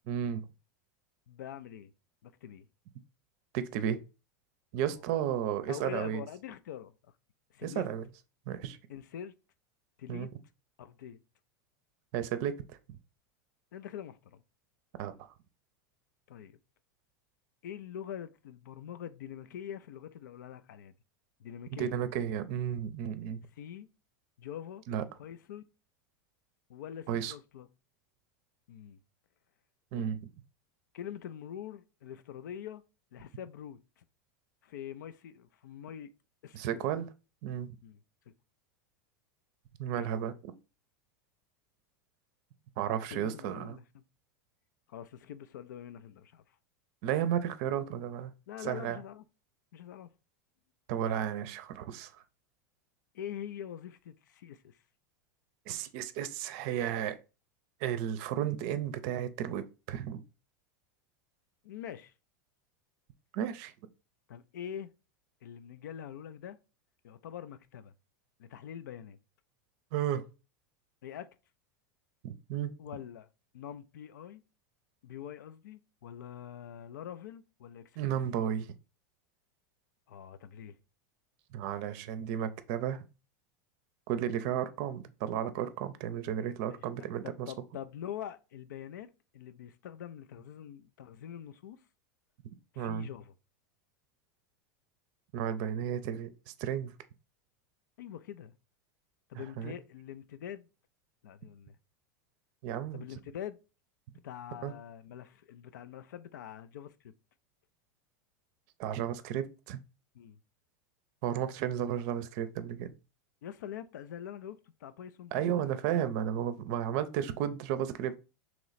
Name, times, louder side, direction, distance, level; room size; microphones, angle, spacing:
voice 1, 0.1-0.4 3.5-4.0 4.7-6.2 7.6-8.0 8.5-8.8 10.1-10.3 12.1-12.6 15.0-15.3 21.8-23.4 24.9-25.0 27.1-27.3 29.9-30.2 36.5-37.1 37.4-37.7 39.8-40.5 42.8-43.8 47.0-48.3 48.6-49.0 50.9-52.1 55.7-57.2 57.8-60.2 63.3-63.7 69.9-70.3 72.2-72.7 78.0-78.7 81.5-83.0 84.1-87.5 92.4-93.1 95.3-96.9 99.4-99.7 102.6-103.1 104.6-104.7 108.8-109.8 111.2-112.9 115.3-118.2, right 10 dB, 55° right, 0.5 m, -33 dB
voice 2, 1.3-1.9 2.2-2.7 4.8-5.0 5.7-6.9 7.5-7.8 8.9-9.3 10.0-10.3 10.8-11.2 13.7-14.4 16.3-16.5 17.6-20.9 21.4-22.0 23.6-23.9 24.4-24.8 25.2-25.7 26.7-27.7 28.7-29.0 29.9-30.1 30.9-32.8 33.1-34.0 34.6-36.1 36.4-36.9 37.8-38.0 39.9-40.1 43.1-44.0 44.9-46.4 48.5-49.2 49.7-50.1 53.1-54.8 61.6-62.1 64.3-64.9 65.4-66.6 67.0-67.9 68.4-69.2 71.0-71.3 72.8-73.3 73.5-74.4 75.0-78.2 80.1-80.8 86.7-91.8 92.7-93.3 98.0-98.5 99.3-100.7 101.2-101.8 102.9-103.6 104.2-107.1 110.1-110.4 113.4-115.7, left 9 dB, 85° left, 0.4 m, -44 dB
3.1 x 3.0 x 3.9 m
supercardioid pair, 120°, 10 cm